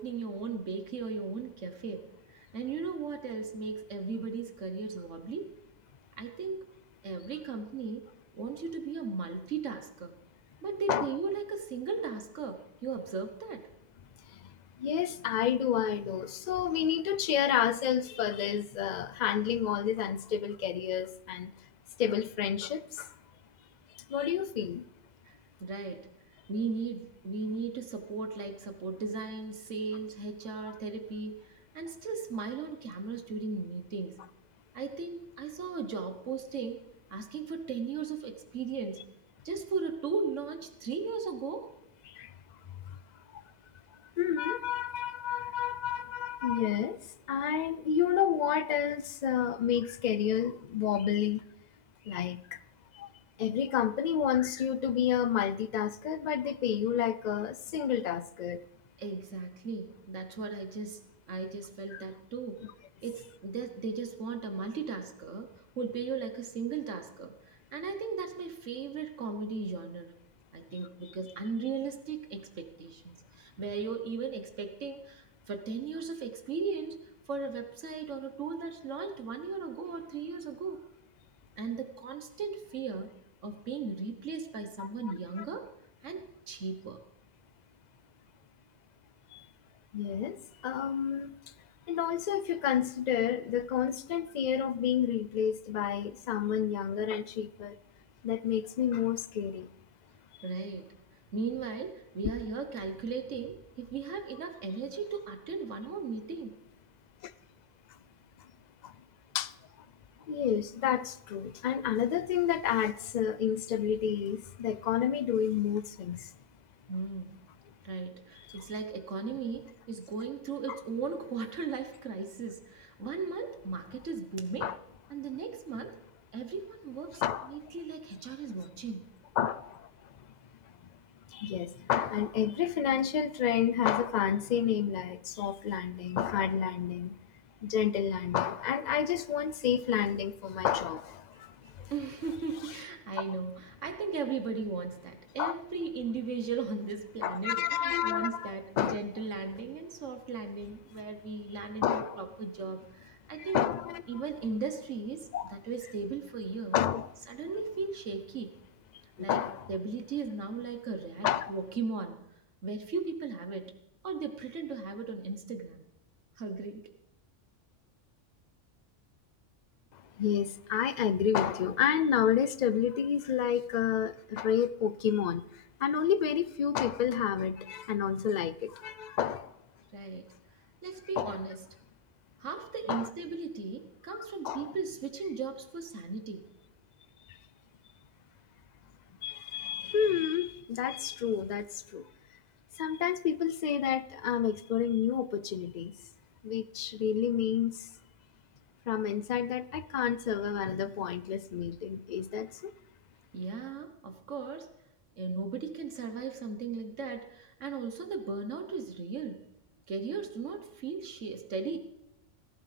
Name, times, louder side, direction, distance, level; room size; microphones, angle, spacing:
voice 1, 0.0-5.5 6.2-6.6 7.0-8.0 8.3-10.1 10.6-13.7 25.3-26.1 26.5-34.2 34.7-36.8 37.1-39.0 39.4-41.7 59.0-61.0 61.3-62.6 63.0-70.1 70.5-77.0 77.3-80.8 81.6-83.1 83.4-85.7 86.0-87.0 100.4-100.9 101.3-106.6 116.9-117.4 117.8-124.7 125.1-126.0 126.3-129.1 141.6-153.6 154.1-156.8 157.3-158.6 159.2-162.2 162.6-163.7 164.0-165.8 166.4-166.9 179.9-180.3 180.8-181.6 182.4-186.5 203.3-204.7 205.2-209.4 209.9-211.8, right 5 dB, 85° right, 1.5 m, -37 dB
voice 2, 14.8-21.5 22.0-23.1 24.1-24.8 42.2-42.3 44.2-47.0 47.3-51.4 52.1-52.4 53.0-53.1 53.4-58.6 61.9-62.0 84.8-85.2 89.9-90.4 90.6-91.3 91.9-97.7 98.2-99.7 109.3-109.5 110.3-116.2 118.5-118.6 124.6-124.8 127.2-127.5 129.4-129.8 131.3-137.2 137.6-141.2 145.4-145.5 147.2-148.5 148.8-149.0 151.8-152.2 153.5-154.2 155.3-155.5 156.7-157.1 159.2-159.6 161.2-161.5 170.2-175.4 175.8-179.5 181.2-181.4 182.9-183.1 184.4-184.7 189.2-191.7 191.9-192.0 192.8-195.9 196.4-197.7 198.9-202.5, left 9 dB, 50° left, 0.6 m, -30 dB
18.0 x 16.0 x 3.3 m
omnidirectional pair, 1.2 m